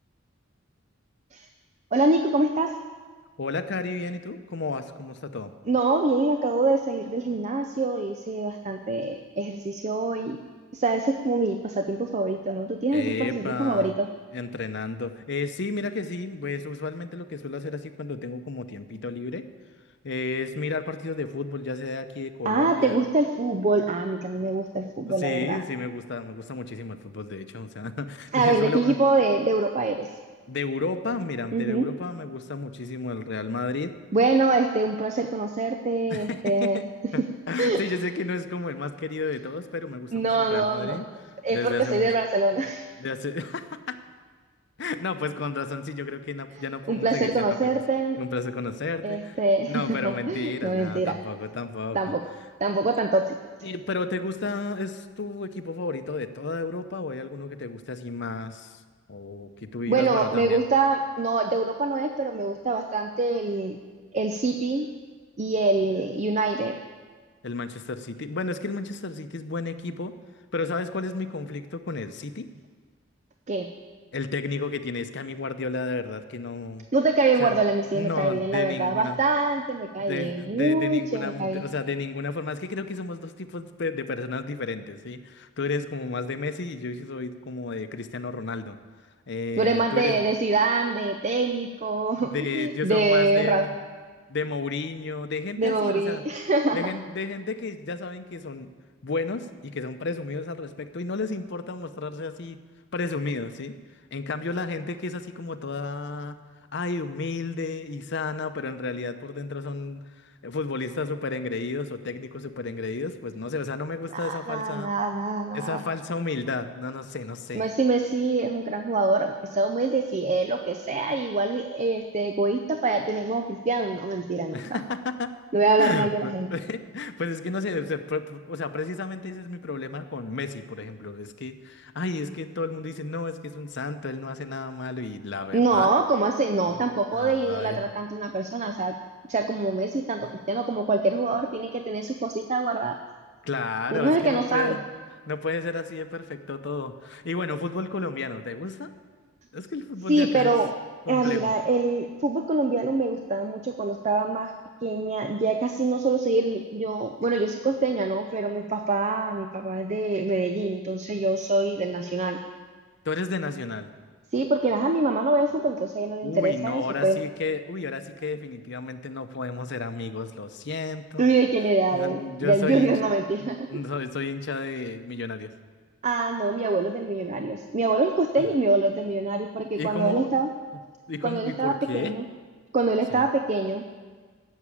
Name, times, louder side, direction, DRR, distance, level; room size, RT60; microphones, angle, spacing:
voice 1, 1.9-2.7 5.7-10.4 10.7-14.1 22.4-25.6 28.3-30.1 31.5-31.9 34.1-36.8 37.2-37.3 37.6-37.8 40.1-41.0 41.4-42.9 46.9-48.2 49.0-51.2 51.9-52.2 52.6-53.4 59.9-63.8 64.1-64.9 65.4-66.8 73.5-73.7 76.9-81.6 89.6-93.7 95.6-96.9 114.2-115.8 117.5-124.8 125.5-126.5 135.5-138.9 139.3-143.0 143.9-144.8 150.1-150.7 151.1-154.5 154.8-162.4 164.3-167.2 171.2-173.6 176.0-180.5 181.2-182.2 182.7-183.9, right 3 dB, 35° right, 6 dB, 0.6 m, -24 dB
voice 2, 3.4-5.5 12.9-13.9 14.3-19.4 20.0-23.0 25.1-29.0 30.5-33.9 36.1-36.8 37.1-37.2 37.5-41.0 41.5-42.1 43.0-43.9 44.8-47.8 48.2-49.4 49.7-52.1 53.6-58.8 59.1-60.6 67.4-70.1 70.5-72.5 74.1-76.8 77.4-77.6 77.9-79.2 80.0-88.8 89.3-90.2 92.2-93.7 94.3-96.2 96.7-98.7 99.0-102.6 102.9-103.7 104.1-106.4 106.7-114.9 115.5-117.6 124.5-125.3 125.8-135.9 136.8-136.9 137.1-137.9 140.2-140.3 143.4-144.8 145.3-148.9 149.5-150.6 151.1-151.5 163.0-163.9 166.2-171.2 171.9-172.9 173.4-175.5 179.8-180.3 181.1-182.1 183.1-183.3, left 3 dB, 60° left, 10 dB, 0.7 m, -32 dB
12.5 x 7.4 x 8.4 m, 1.5 s
head